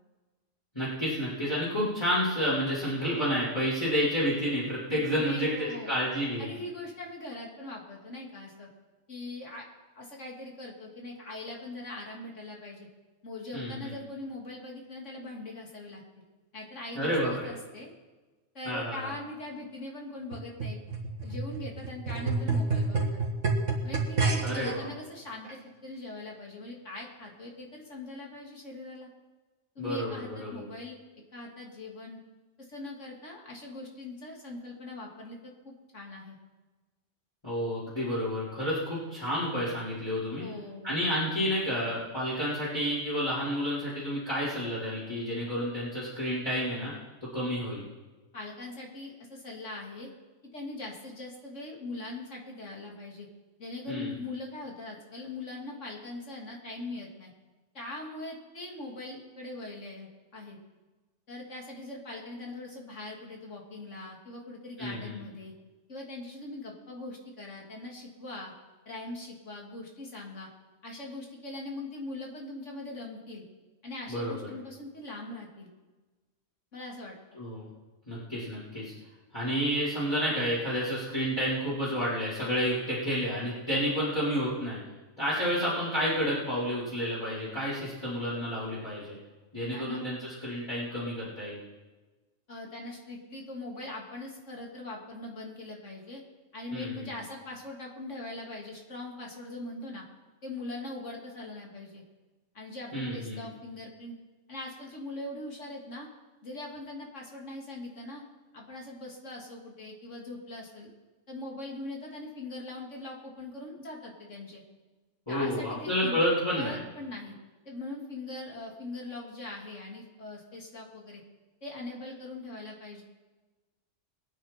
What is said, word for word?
नक्कीच, नक्कीच आणि खूप छान स म्हणजे संकल्पना आहे. पैसे द्यायच्या भीतीने प्रत्येकजण म्हणजे हो, त्याची हो. काळजी आणि घेईल. ही गोष्ट आम्ही घरात पण वापरतो नाही का असं, की आ असं काहीतरी करतो, की नाही का आईला पण जरा आराम भेटायला पाहिजे. मो हं, जेवताना जर हं. कोणी मोबाईल बघितला ना त्याला भांडे घासावे लागतील. नाहीतर आई अरे लक्ष बापरे! असते. तर हां, हां, त्या हां. आणि त्या भीतीने पण कोण बघत नाहीत. जेवून घेतात आणि त्यानंतर मोबाईल बघतात. म्हणजे ठीक आहे ना, अरे जेवताना वाह! कसं शांत चित्तेने जेवायला पाहिजे. म्हणजे काय खातोय ते तर समजायला पाहिजे शरीराला. तुम्ही एका बरोबर, हातात बरोबर. मोबाईल, एका हातात जेवण तसं न करता अशा गोष्टींचा संकल्पना वापरली तर खूप छान आहे. हो, अगदी बरोबर. खरंच खूप छान उपाय सांगितले हो तुम्ही. हो. आणि आणखी नाही का पालकांसाठी किंवा लहान मुलांसाठी तुम्ही काय सल्ला द्याल, की जेणेकरून त्यांचा स्क्रीन टाईम आहे ना, तो कमी होईल? पालकांसाठी असा सल्ला आहे, की त्यांनी जास्तीत जास्त वेळ मुलांसाठी द्यायला पाहिजे. जेणेकरून हं. मुलं काय होतात आजकाल मुलांना पालकांचा आहे ना टाईम मिळत नाही. त्यामुळे ते मोबाईलकडे वळले आहे आहेत. तर त्यासाठी जर पालकांनी त्यांना थोडंसं बाहेर कुठे ते वॉकिंगला किंवा कुठेतरी हं, हं. गार्डनमध्ये किंवा त्यांच्याशी तुम्ही गप्पा-गोष्टी करा, त्यांना शिकवा, राईम्स शिकवा, गोष्टी सांगा. अशा गोष्टी केल्याने मग ती मुलं पण तुमच्यामध्ये रमतील आणि अशा बरोबर. गोष्टींपासून ते लांब राहतील. मला असं वाटतं. हो. नक्कीच, नक्कीच. आणि समजा नाही का एखाद्याचा स्क्रीन टाईम खूपच वाढलाय, सगळ्या युक्त्या केल्या आणि त्यांनी पण कमी होत नाही. तर अशा वेळेस आपण काय कडक पावले उचलायला पाहिजे? काय शिस्त मुलांना लावली पाहिजे? जेणेकरून त्यांना त्यांचा स्क्रीन टाईम कमी करता येईल? अ, त्यांना स्ट्रिक्टली तो मोबाईल आपणच खरं तर वापरणं बंद केलं पाहिजे आणि हं, मेन म्हणजे हं. असा पासवर्ड टाकून ठेवायला पाहिजे. स्ट्राँग पासवर्ड जो म्हणतो ना, ते मुलांना उघडताच आलं नाही पाहिजे. आणि जे आपण हं, फेस लॉक, हं. फिंगरप्रिंट आणि आजकालची मुलं एवढी हुशार आहेत ना, जरी आपण त्यांना पासवर्ड नाही सांगितला ना, आपण असं बसलो असो कुठे किंवा झोपलं असेल, तर मोबाईल घेऊन येतात आणि फिंगर लावून ते लॉक ओपन करून जातात ते त्यांचे. हो, त्यासाठी ते आपल्याला फिंग कळत पण कळत नाही. पण नाही. ते म्हणून फिंगर अ, फिंगर लॉक जे आहे आणि अ, फेस लॉक वगैरे ते अनेबल करून ठेवायला पाहिजे.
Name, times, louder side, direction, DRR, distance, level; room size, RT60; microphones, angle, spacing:
voice 1, 0.7-6.5 13.5-13.9 16.9-17.5 18.6-19.1 24.4-24.9 29.8-30.6 37.4-40.5 40.8-46.9 47.2-47.8 53.9-54.1 64.8-65.2 74.1-74.5 77.4-77.7 78.1-78.9 79.3-84.8 85.2-89.1 89.5-91.6 96.7-97.1 102.9-103.4 115.3-116.8, equal, 20° left, -13 dB, 4.6 m, -30 dB
voice 2, 4.9-5.9 6.4-8.7 9.1-9.6 10.0-12.9 13.2-16.0 16.5-17.9 18.5-20.8 21.2-23.2 23.8-29.1 29.7-31.0 31.3-32.2 32.7-35.4 35.6-36.4 40.4-40.9 48.3-50.1 50.5-53.3 53.6-57.3 57.7-60.6 61.3-65.5 65.9-68.5 68.9-70.5 70.8-73.4 73.8-75.7 76.7-77.1 89.7-90.0 92.5-96.2 96.5-100.0 100.4-102.0 102.5-104.2 104.5-106.1 106.4-108.2 108.5-110.9 111.3-114.6 115.3-116.2 116.6-117.3 117.7-121.2 121.6-123.0, left 2 dB, 75° left, -1 dB, 2.9 m, -41 dB
sound 1, 20.3-24.7 25.5-25.6, right 3 dB, 75° right, 2.2 m, -29 dB
22.0 x 9.6 x 4.4 m, 1.2 s
omnidirectional pair, 1.3 m